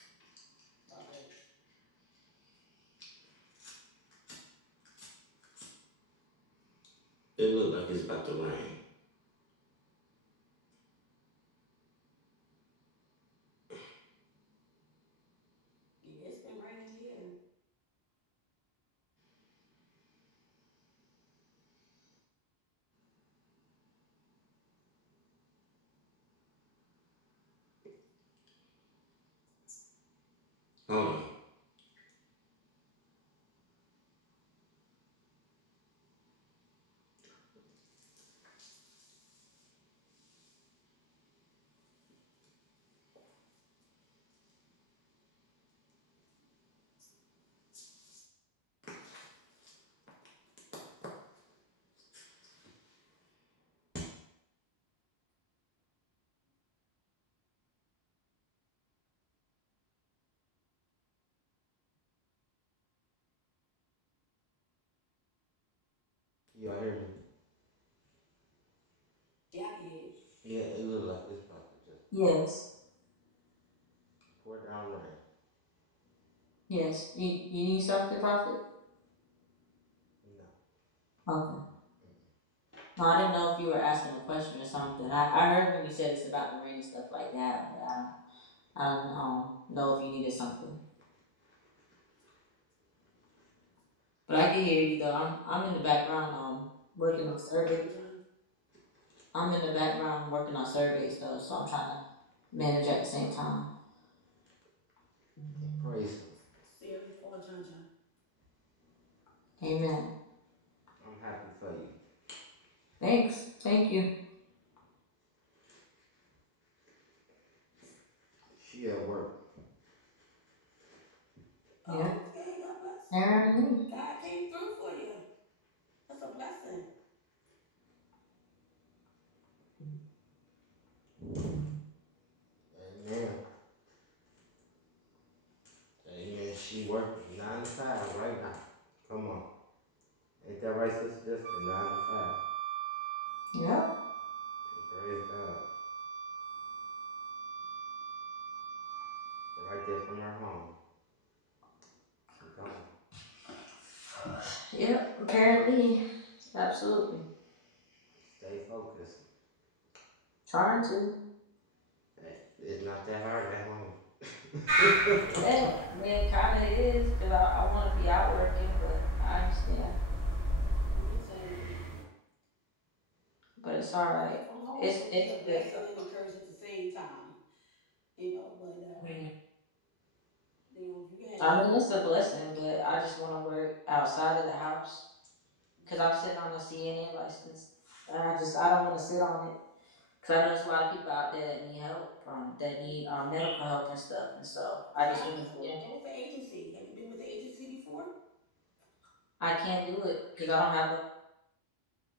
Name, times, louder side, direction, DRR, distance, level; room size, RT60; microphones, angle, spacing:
voice 1, 0.9-1.3 16.0-17.3 69.5-70.1 97.1-98.2 106.6-107.9 121.8-123.1 123.9-125.2 126.1-126.8 170.8-171.8 174.1-177.8 178.2-179.1 180.7-181.7 185.8-186.0 194.6-194.7 195.1-198.1 200.1-200.3, equal, 80° left, -6 dB, 1.3 m, -44 dB
voice 2, 7.4-8.8 13.7-13.9 30.9-31.3 38.6-38.7 48.1-48.2 48.9-49.2 52.1-52.2 53.9-54.0 66.5-67.1 70.4-71.6 71.9-72.0 74.4-75.2 80.2-80.5 82.7-82.8 105.8-106.3 111.0-111.4 111.6-111.9 112.3-112.4 117.8-117.9 118.6-119.3 120.9-121.0 131.2-131.6 132.7-133.4 136.0-138.6 139.1-139.4 140.4-142.4 144.9-145.6 149.6-150.7 152.6-152.9 158.4-159.1 162.2-163.9 164.2-165.5, right 1 dB, 20° right, -6 dB, 0.3 m, -37 dB
voice 3, 72.1-72.6 76.7-78.6 81.3-81.6 83.0-88.5 88.7-90.8 94.3-96.7 96.9-97.8 99.3-102.0 102.5-103.7 105.4-105.9 109.6-110.1 113.0-114.1 121.9-122.1 123.1-123.8 129.8-129.9 131.4-131.8 143.5-143.8 152.6-152.8 153.1-157.2 160.5-161.1 165.4-169.9 173.6-174.3 174.8-175.2 175.5-175.6 179.0-179.3 181.4-185.0 185.9-187.6 187.9-189.5 190.2-195.8 199.4-201.0, left 2 dB, 20° left, -6 dB, 0.6 m, -31 dB
Wind instrument woodwind instrument, 141.4-150.1, right 8 dB, 55° right, 0.7 m, -39 dB
sound 1, 164.7-172.0, right 1 dB, 90° right, 0.9 m, -35 dB
sound 2, 166.1-171.2, equal, 60° left, 0.9 m, -30 dB
3.4 x 2.2 x 2.4 m, 0.80 s
omnidirectional pair, 1.1 m